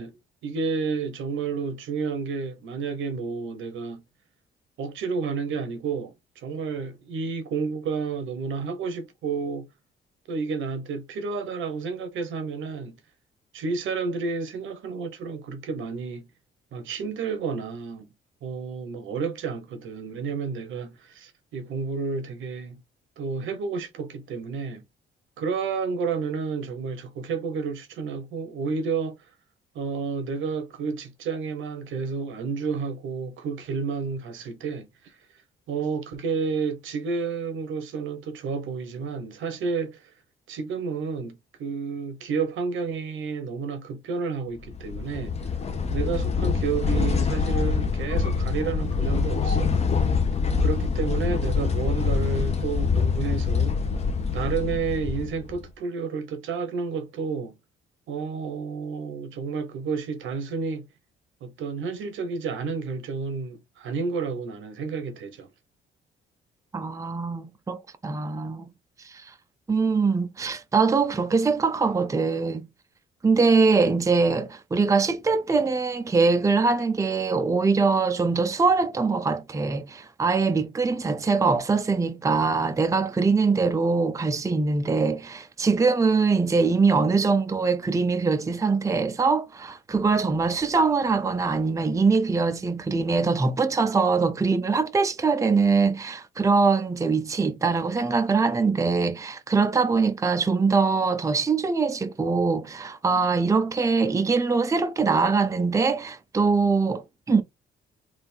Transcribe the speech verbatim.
이게 정말로 중요한 게 만약에 뭐 내가 억지로 가는 게 아니고 정말 이 공부가 너무나 하고 싶고 또 이게 나한테 필요하다라고 생각해서 하면은 주위 사람들이 생각하는 것처럼 그렇게 많이 막 힘들거나 어, 막 어렵지 않거든. 왜냐면 내가 이 공부를 되게 또 해보고 싶었기 때문에 그러한 거라면은 정말 적극 해보기를 추천하고 오히려 어, 내가 그 직장에만 계속 안주하고 그 길만 갔을 때 어, 그게 지금으로서는 또 좋아 보이지만 사실 지금은 그 기업 환경이 너무나 급변을 하고 있기 때문에 내가 속한 기업이 사실은 계속 가리라는 보장도 없어. 그렇기 때문에 내가 무언가를 또 공부해서 나름의 인생 포트폴리오를 또 짜는 것도 어, 정말 그것이 단순히 어떤 현실적이지 않은 결정은 아닌 거라고 나는 생각이 되죠. 아, 그렇구나. 음, 나도 그렇게 생각하거든. 근데 이제 우리가 십 대 때는 계획을 하는 게 오히려 좀 더 수월했던 것 같아. 아예 밑그림 자체가 없었으니까 내가 그리는 대로 갈 수 있는데 지금은 이제 이미 어느 정도의 그림이 그려진 상태에서 그걸 정말 수정을 하거나 아니면 이미 그려진 그림에 더 덧붙여서 더 그림을 확대시켜야 되는 그런 이제 위치에 있다라고 생각을 하는데 그렇다 보니까 좀 더 더 신중해지고 아, 이렇게 이 길로 새롭게 나아갔는데 또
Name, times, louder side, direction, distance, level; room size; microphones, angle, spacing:
voice 1, 0.0-4.0 4.8-9.7 10.3-12.9 13.5-16.2 16.7-18.1 18.4-22.8 23.2-24.8 25.4-29.2 29.7-35.1 35.7-40.1 40.5-45.3 45.9-49.7 50.6-53.8 54.3-57.6 58.1-60.9 61.4-65.5, right 5 dB, 75° right, 1.0 m, -31 dB
sound 1, 44.6-55.7, left 5 dB, 35° left, 0.8 m, -25 dB
voice 2, 66.7-68.7 69.0-69.3 69.7-72.7 73.2-107.4, right 4 dB, 15° right, 0.5 m, -23 dB
3.6 x 2.5 x 4.2 m
cardioid pair, 90°, 20 cm